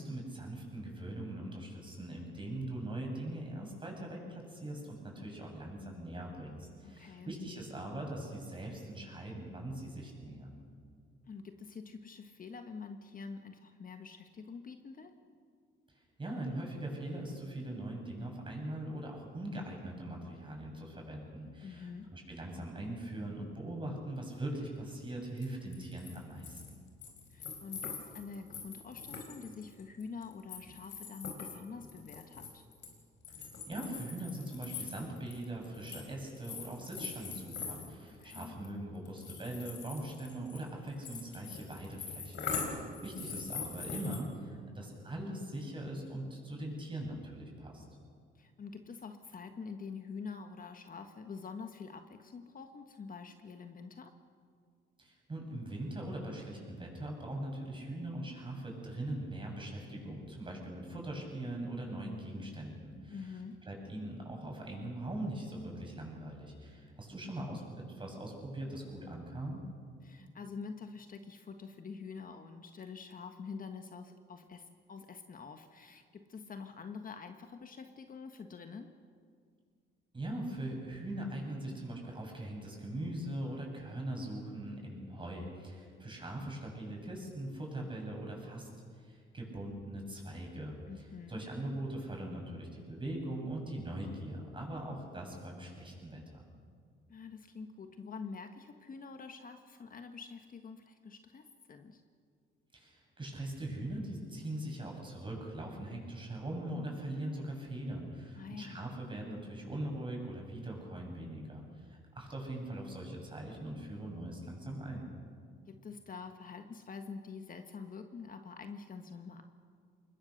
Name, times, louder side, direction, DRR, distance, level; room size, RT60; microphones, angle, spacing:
voice 1, 0.0-10.6 15.9-26.8 33.7-47.8 55.0-63.4 63.6-69.6 80.1-88.7 89.0-96.4 102.7-115.1, right 1 dB, 25° right, 0 dB, 7.6 m, -41 dB
voice 2, 6.8-7.3 11.3-15.1 21.6-22.1 27.3-32.6 38.2-38.6 48.3-54.1 63.1-63.5 70.0-78.9 90.9-91.4 97.1-102.0 108.3-108.8 115.7-119.4, left 5 dB, 45° left, 6 dB, 1.5 m, -46 dB
sound 1, 25.4-25.5 25.7-26.7 27.0-32.9 33.2-36.1 36.3-38.7 39.1-44.2, left 5 dB, 65° left, 4.6 m, -43 dB
25.0 x 21.0 x 6.6 m, 2.1 s
cardioid pair, 90°, 20 cm